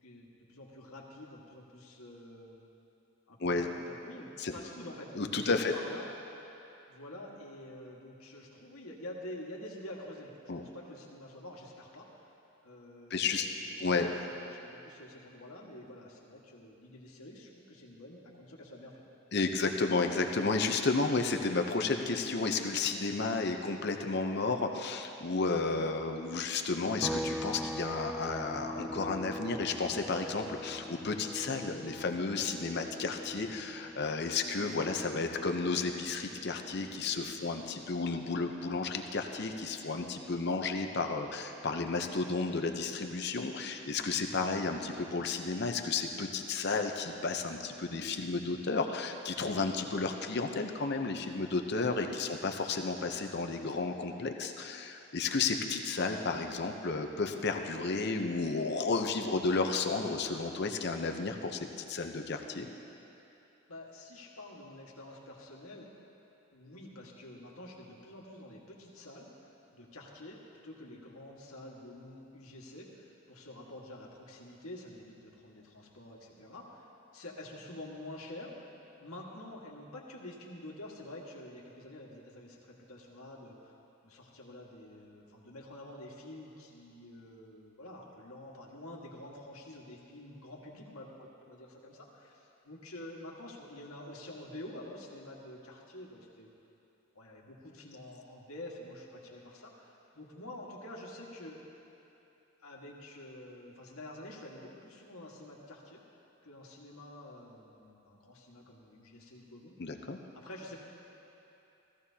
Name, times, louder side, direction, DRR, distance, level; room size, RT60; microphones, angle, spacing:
voice 1, 0.0-2.6 3.3-5.2 5.4-6.1 6.9-13.2 13.6-14.2 14.5-19.0 63.7-65.9 66.5-78.6 79.0-82.6 82.9-83.7 84.0-96.5 97.1-101.6 102.6-106.0 106.4-109.8 110.3-110.8, left 1 dB, 80° left, -2 dB, 1.7 m, -48 dB
voice 2, 5.1-5.7 10.5-10.6 13.1-13.5 13.8-14.1 19.3-62.7 109.8-110.2, left 3 dB, 50° left, 4 dB, 0.7 m, -32 dB
sound 1, 27.0-40.6 40.9-43.1, equal, 5° right, 0.3 m, -44 dB
17.0 x 14.5 x 2.8 m, 2.9 s
head